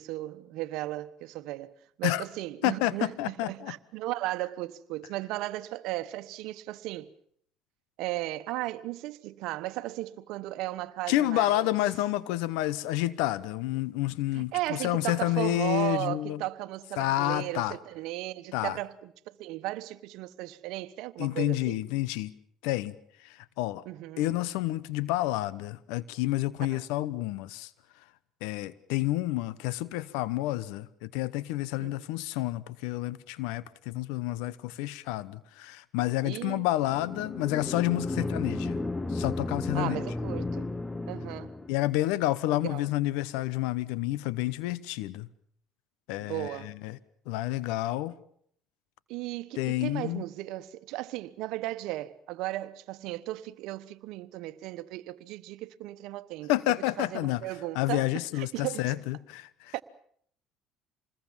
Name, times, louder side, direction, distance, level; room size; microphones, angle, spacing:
voice 1, 0.0-1.7 2.0-7.1 8.0-11.7 14.3-21.8 23.8-24.2 26.7-26.8 31.8-32.1 36.2-36.7 38.2-38.3 39.7-40.7 41.1-41.5 42.6-42.9 46.2-46.7 49.1-59.0 59.7-59.8, right 17 dB, 75° right, 1.2 m, -36 dB
voice 2, 2.6-3.7 11.1-16.4 17.0-17.8 18.5-18.8 21.2-22.3 22.6-23.8 24.2-27.7 28.4-38.8 39.1-40.0 41.7-45.3 46.1-47.0 47.3-48.2 49.6-50.3 56.5-57.4 57.7-59.7, left 16 dB, 80° left, 0.9 m, -29 dB
sound 1, 36.9-41.8, left 2 dB, 15° left, 1.1 m, -33 dB
27.0 x 20.5 x 7.3 m
supercardioid pair, 85°, 0 cm